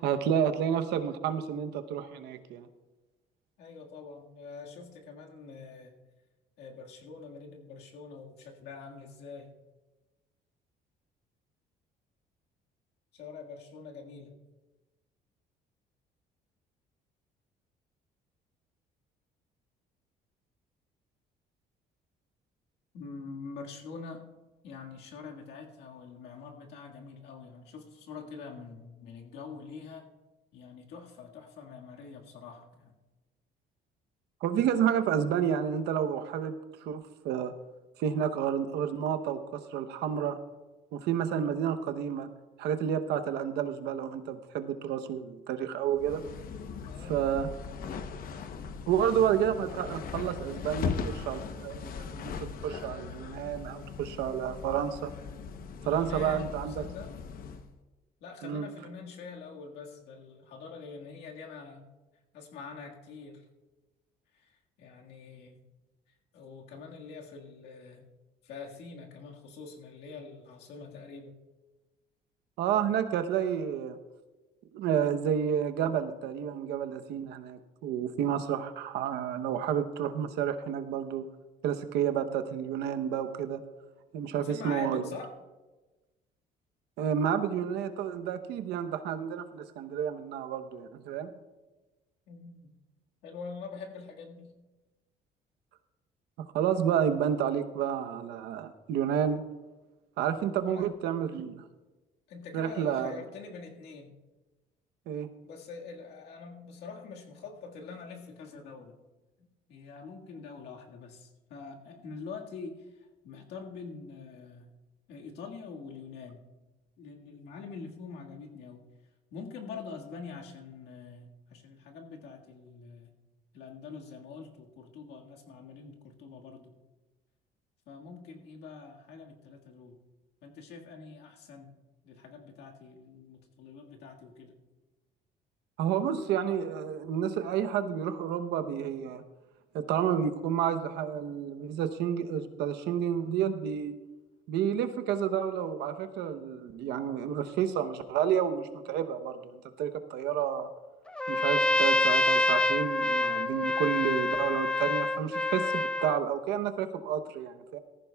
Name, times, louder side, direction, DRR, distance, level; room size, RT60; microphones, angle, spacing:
voice 1, 0.0-2.7 34.4-36.6 36.8-37.5 38.0-40.4 40.9-42.3 42.6-46.2 47.1-47.5 48.9-55.1 55.8-56.8 58.4-58.7 72.6-74.0 74.7-81.3 81.6-83.6 84.1-85.0 87.0-91.3 96.4-99.4 100.2-101.6 102.5-103.2 105.1-105.3 135.8-139.2 139.7-143.9 144.5-150.7 151.3-157.8, right 9 dB, 85° right, 8 dB, 0.9 m, -30 dB
voice 2, 3.6-5.9 6.6-9.5 13.1-14.3 22.9-24.2 24.6-30.1 30.5-32.9 46.8-47.6 55.8-57.1 58.2-61.8 62.3-63.5 64.3-65.6 66.3-68.0 68.4-71.3 84.3-85.3 92.3-92.7 93.2-94.5 100.6-100.9 102.3-104.1 105.4-109.0 109.4-112.9 113.2-114.7 115.1-116.4 117.0-118.8 119.3-123.1 123.5-126.7 127.9-130.0 130.4-131.7 132.0-134.5, left 5 dB, 80° left, 1 dB, 1.8 m, -45 dB
sound 1, 45.9-57.7, left 5 dB, 60° left, 0.9 m, -39 dB
Trumpet, 151.2-156.2, left 2 dB, 5° left, 0.4 m, -27 dB
18.5 x 14.5 x 2.3 m, 1.2 s
cardioid pair, 110°, 17 cm